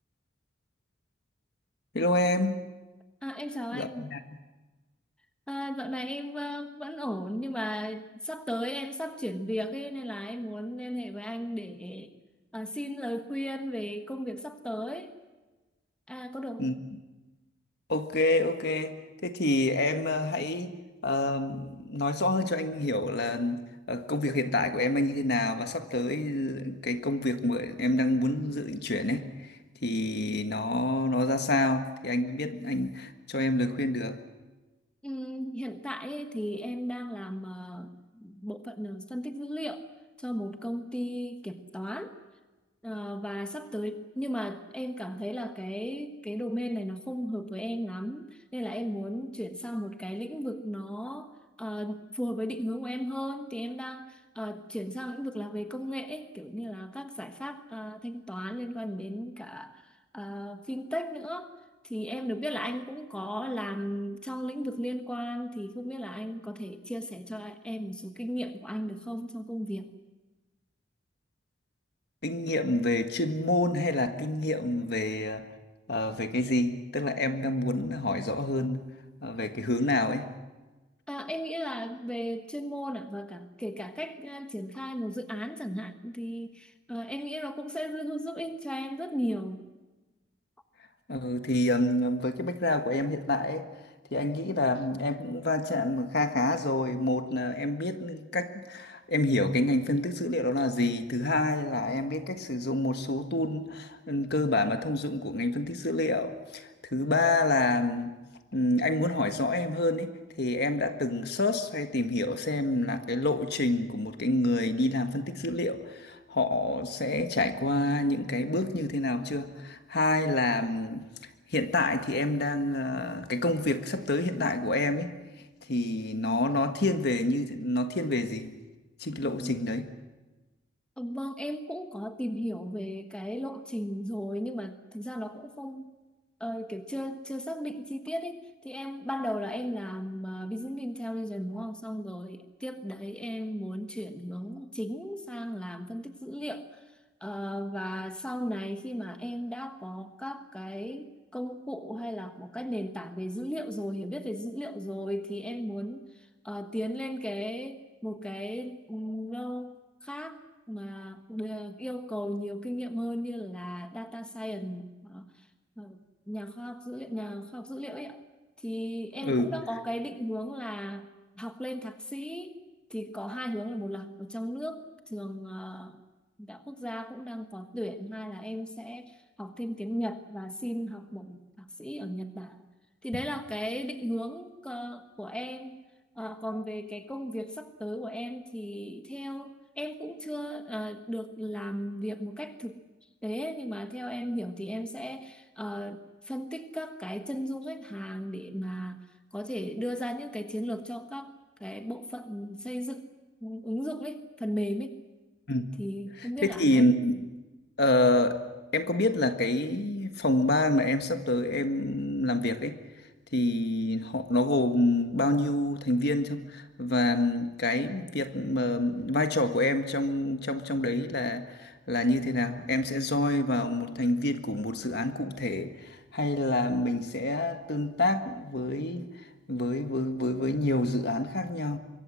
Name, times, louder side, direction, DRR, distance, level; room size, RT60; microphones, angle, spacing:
voice 1, 1.9-2.6 3.7-4.2 16.6-16.7 17.9-18.9 19.2-20.7 21.0-23.6 23.9-34.2 72.2-75.5 75.9-78.8 79.2-80.3 91.1-93.7 94.1-108.1 108.5-110.1 110.4-121.0 121.5-125.1 125.7-128.6 129.0-129.9 169.2-169.5 205.5-205.7 206.6-207.3 207.8-208.4 208.7-212.8 213.3-229.1 229.5-231.8, left 2 dB, 60° left, 8 dB, 1.6 m, -28 dB
voice 2, 3.2-4.1 5.5-12.1 12.5-15.1 16.1-16.7 35.0-39.8 40.2-42.1 42.8-51.3 51.6-61.5 61.8-69.9 81.1-89.6 129.3-129.7 131.0-135.9 136.4-146.8 147.2-159.7 160.0-160.4 160.7-165.3 165.8-168.2 168.6-171.1 171.4-172.6 172.9-176.0 176.4-182.6 183.0-185.8 186.1-192.8 193.2-199.0 199.3-201.3 201.6-203.0 203.4-205.0 205.8-206.9, equal, 5° left, 7 dB, 1.3 m, -36 dB
25.0 x 23.0 x 7.6 m, 1.2 s
head